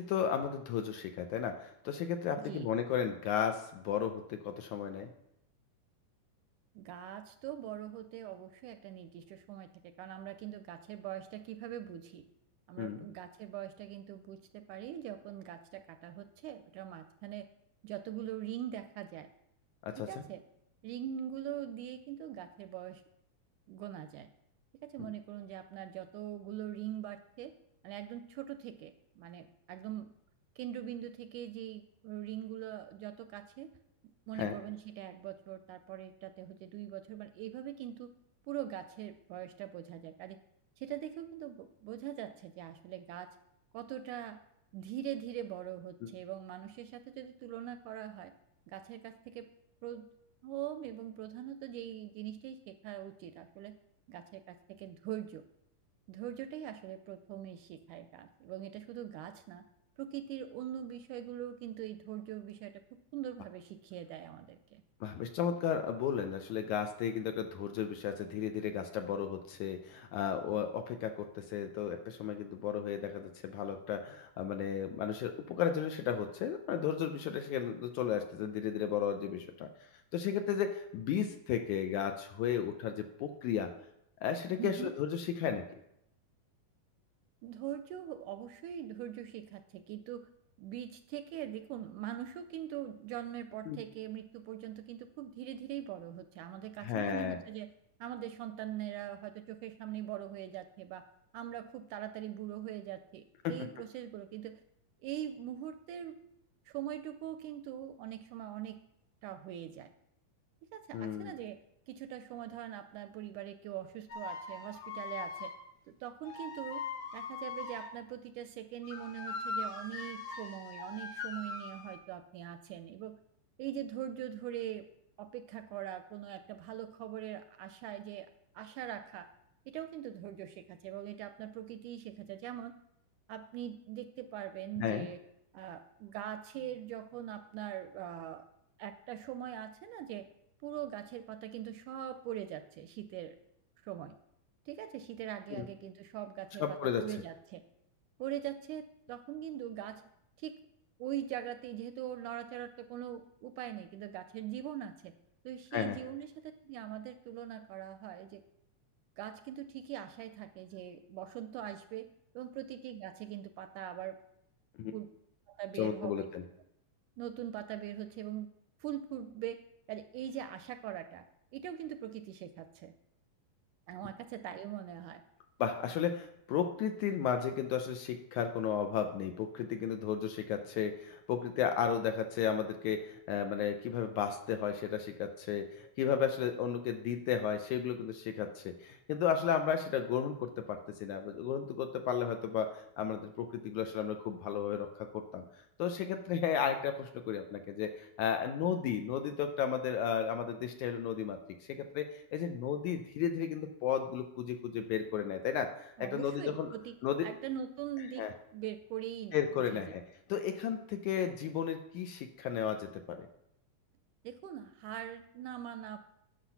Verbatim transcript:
তো আমাদের ধৈর্য শেখায়, তাই না? তো সেক্ষেত্রে আপনি জি। কি মনে করেন গাছ বড় হতে কত সময় নেয়? গাছ তো বড় হতে অবশ্যই একটা নির্দিষ্ট সময় থাকে। কারণ আমরা কিন্তু গাছের বয়সটা কিভাবে বুঝি? আমরা হুম, গাছের বয়সটা কিন্তু বুঝতে পারি যখন গাছটা কাটা হচ্ছে, ওটার মাঝখানে যতগুলো রিং দেখা যায়, আচ্ছা, ঠিক আচ্ছা। আছে? রিংগুলো দিয়ে কিন্তু গাছের বয়স গোনা যায়। ঠিক আছে? হুম, মনে করুন যে আপনার যতগুলো রিং বাড়ছে, মানে একদম ছোট থেকে, মানে একদম কেন্দ্রবিন্দু থেকে যেই রিংগুলো যত কাছে মনে হ্যাঁ, করবেন সেটা এক বছর, তারপরেরটাতে হচ্ছে দুই বছর, মানে এইভাবে কিন্তু পুরো গাছের বয়সটা বোঝা যায়। কাজে সেটা দেখেও কিন্তু বো বোঝা যাচ্ছে যে আসলে গাছ কতটা ধীরে, ধীরে বড় হুম, হচ্ছে এবং মানুষের সাথে যদি তুলনা করা হয়, গাছের কাছ থেকে প্রথম এবং প্রধানত যেই জিনিসটাই শেখা উচিত আসলে গাছের কাছ থেকে ধৈর্য। ধৈর্যটাই আসলে প্রথম এ শেখায় গাছ এবং এটা শুধু গাছ না, প্রকৃতির অন্য বিষয়গুলোও কিন্তু এই ধৈর্য বিষয়টা খুব বাহ! সুন্দরভাবে শিখিয়ে দেয় আমাদেরকে। বাহ! বেশ চমৎকার আ বললেন। আসলে গাছ থেকে কিন্তু একটা ধৈর্যের বিষয় আছে। ধীরে, ধীরে গাছটা বড় হচ্ছে। আ ও অপেক্ষা করতেছে। তো একটা সময় কিন্তু বড় হয়ে দেখা যাচ্ছে ভালো একটা আ মানে মানুষের উপকারের জন্য সেটা হচ্ছে। মানে ধৈর্যের বিষয়টা সেখানে কিন্তু চলে আসতেছে। ধীরে, ধীরে বড় হওয়ার যে বিষয়টা। তো সেক্ষেত্রে যে বীজ থেকে গাছ হয়ে ওঠার যে প্রক্রিয়া, আ সেটা কি হু, হু। আসলে ধৈর্য শিখায় নাকি? ধৈর্য অবশ্যই ধৈর্য শিখাচ্ছে। কিন্তু বীজ থেকে দেখুন মানুষও কিন্তু জন্মের পর হুম। থেকে মৃত্যু পর্যন্ত কিন্তু খুব ধীরে, ধীরেই বড় হচ্ছে। আমাদের কাছে মনে হ্যাঁ, হচ্ছে যে আমাদের সন্তানেরা হয়তো চোখের সামনেই বড় হয়ে যাচ্ছে বা আমরা খুব তাড়াতাড়ি বুড়ো হয়ে যাচ্ছি। এই প্রসেস গুলো কিন্তু এই মুহূর্তের সময়টুকুও কিন্তু অনেক সময় অনেকটা হয়ে যায়। ঠিক আছে? হুম, আছে না যে কিছুটা সময় ধরেন আপনার পরিবারে কেউ অসুস্থ আছে, হসপিটালে আছে। তো তখন কিন্তু দেখা যাবে যে আপনার প্রতিটা সেকেন্ডই মনে হচ্ছে যে অনেক সময়, অনেক সময় নিয়ে হয়তো আপনি আছেন এবং এই যে ধৈর্য ধরে অপেক্ষা করা, কোনো একটা ভালো খবরের আশায় যে আশা রাখা, এটাও কিন্তু ধৈর্য শেখাচ্ছে এবং এটা আপনার প্রকৃতিই শেখাচ্ছে। যেমন আপনি দেখতে পারবেন হ্যাঁ, যে আ গাছের যখন আপনার আ একটা সময় আছে না যে পুরো গাছের পাতা কিন্তু সব পড়ে যাচ্ছে শীতের সময়। ঠিক আছে? শীতের আগে, হুম, আগে কিন্তু সব গাছের সব পাতা পড়ে পড়ে যাচ্ছে। যাচ্ছে। পড়ে যাচ্ছে তখন কিন্তু গাছ ঠিক ওই জায়গাতেই যেহেতু ওর নড়াচড়ার তো কোনো উপায় নেই কিন্তু গাছের জীবন আছে। তো সেই হ্যাঁ, হ্যাঁ, জীবনের সাথে যদি আমাদের তুলনা করা হয় যে গাছ কিন্তু ঠিকই আশায় থাকে যে বসন্ত আসবে এবং প্রতিটি গাছে কিন্তু পাতা আবার হুম, ফুল পাতা বের চমৎকার হবে। বলেছেন। নতুন পাতা বের হচ্ছে এবং ফুল ফুটবে। আর এই যে আশা করাটা, এটাও কিন্তু প্রকৃতি শেখাচ্ছে। আমার কাছে তাই মনে হয়। বাহ! আসলে প্রকৃতির মাঝে কিন্তু আসলে শিক্ষার কোনো অভাব নেই। প্রকৃতি কিন্তু ধৈর্য শেখাচ্ছে। প্রকৃতি আরো দেখাচ্ছে আমাদেরকে অ্যা মানে কিভাবে বাঁচতে হয় সেটা শিখাচ্ছে। কিভাবে আসলে অন্যকে দিতে হয় সেগুলো কিন্তু শেখাচ্ছে। কিন্তু আসলে আমরা সেটা গ্রহণ করতে পারতেছি না। গ্রহণ করতে পারলে হয়তোবা আমাদের প্রকৃতিগুলো আসলে আমরা খুব ভালোভাবে রক্ষা করতাম। তো সেক্ষেত্রে আরেকটা প্রশ্ন করি আপনাকে যে আ নদী, নদী তো একটা আমাদের আ আমাদের দেশটাই হলো নদীমাতৃক। সেক্ষেত্রে এই যে নদী ধীরে, ধীরে কিন্তু পথগুলো খুঁজে, খুঁজে বের করে নেয়, তাই না? একটা নদী অবশ্যই যখন প্রতি নদী একটা নতুন দিক হ্যাঁ, বের করেই বের নেয়। করে জি, নেয়, জি। হ্যাঁ। তো এখান থেকে জীবনের কি শিক্ষা নেওয়া যেতে পারে? দেখুন হার না মানা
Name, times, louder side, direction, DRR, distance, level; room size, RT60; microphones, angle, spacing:
voice 1, 0.0-5.1 12.8-13.1 20.0-20.1 25.0-25.1 34.4-34.6 46.0-46.1 65.0-79.7 80.1-83.7 84.2-85.6 93.7-93.8 96.8-97.4 103.4-103.5 110.9-111.3 134.8-135.1 145.5-145.7 146.6-147.0 155.7-156.0 164.8-164.9 165.8-166.4 175.6-195.4 195.8-201.4 201.7-206.7 207.0-207.3 208.2-208.3 209.3-210.0 210.3-213.3, left 8 dB, 80° left, 6 dB, 1.9 m, -34 dB
voice 2, 2.4-2.8 6.8-12.2 12.7-17.5 17.8-19.3 20.1-20.4 20.8-23.0 23.7-24.3 24.8-27.5 27.8-30.1 30.6-33.7 34.0-38.1 38.5-40.4 40.8-43.3 43.7-44.4 44.7-48.3 48.7-49.5 49.8-50.1 50.4-53.8 54.1-55.4 56.1-59.7 60.0-62.7 63.1-64.8 84.6-84.9 87.4-90.3 90.6-97.7 98.0-101.0 101.3-104.6 105.0-106.2 106.7-108.8 109.2-109.9 110.7-111.6 111.9-115.5 115.9-116.8 117.1-123.2 123.6-124.9 125.2-129.3 129.7-132.7 133.3-135.2 135.5-138.4 138.8-140.3 140.6-143.4 143.8-144.2 144.7-147.6 148.2-150.0 150.4-150.6 151.0-155.1 155.5-158.4 159.2-162.1 162.4-164.2 164.9-165.1 165.5-166.3 167.2-168.5 168.8-169.6 169.9-171.2 171.5-172.9 173.9-175.2 206.0-206.9 207.2-208.2 208.5-209.4 209.7-210.0 214.2-216.0, right 11 dB, 80° right, 9 dB, 1.8 m, -42 dB
sound 1, 114.1-115.6 116.2-117.9 118.8-121.9, left 4 dB, 60° left, 4.1 m, -41 dB
10.0 x 6.7 x 5.8 m, 0.78 s
omnidirectional pair, 3.9 m